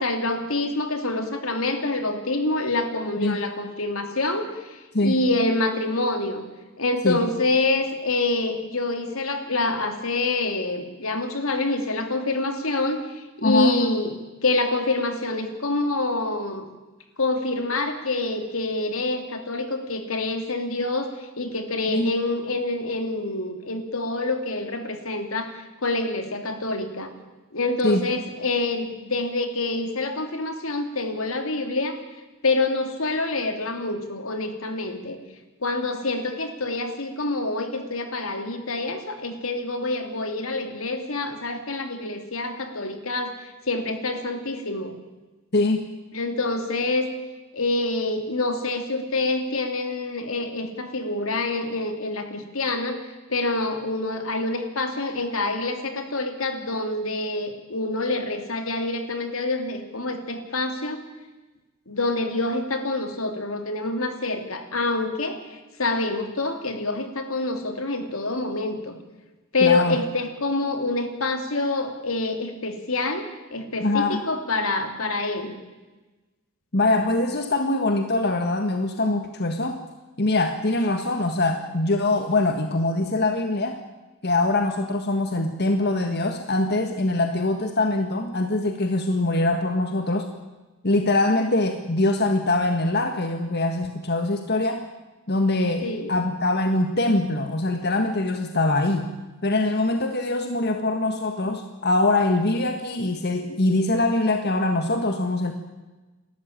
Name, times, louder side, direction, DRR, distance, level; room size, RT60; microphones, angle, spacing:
voice 1, 0.0-6.4 6.8-14.1 14.4-16.7 17.2-27.1 27.5-32.0 32.4-35.2 35.6-44.9 46.1-47.1 47.5-53.0 53.3-61.0 61.9-69.0 69.5-75.5 95.8-96.1, left 2 dB, 80° left, 6 dB, 3.0 m, -26 dB
voice 2, 13.4-13.9 21.9-22.1 27.8-28.0 45.5-45.8 69.6-70.0 73.8-74.2 76.7-79.8 80.2-83.8 84.2-90.3 90.8-94.8 95.3-99.1 99.4-105.5, left 2 dB, 50° left, 5 dB, 1.7 m, -23 dB
29.5 x 13.5 x 8.9 m, 1.2 s
head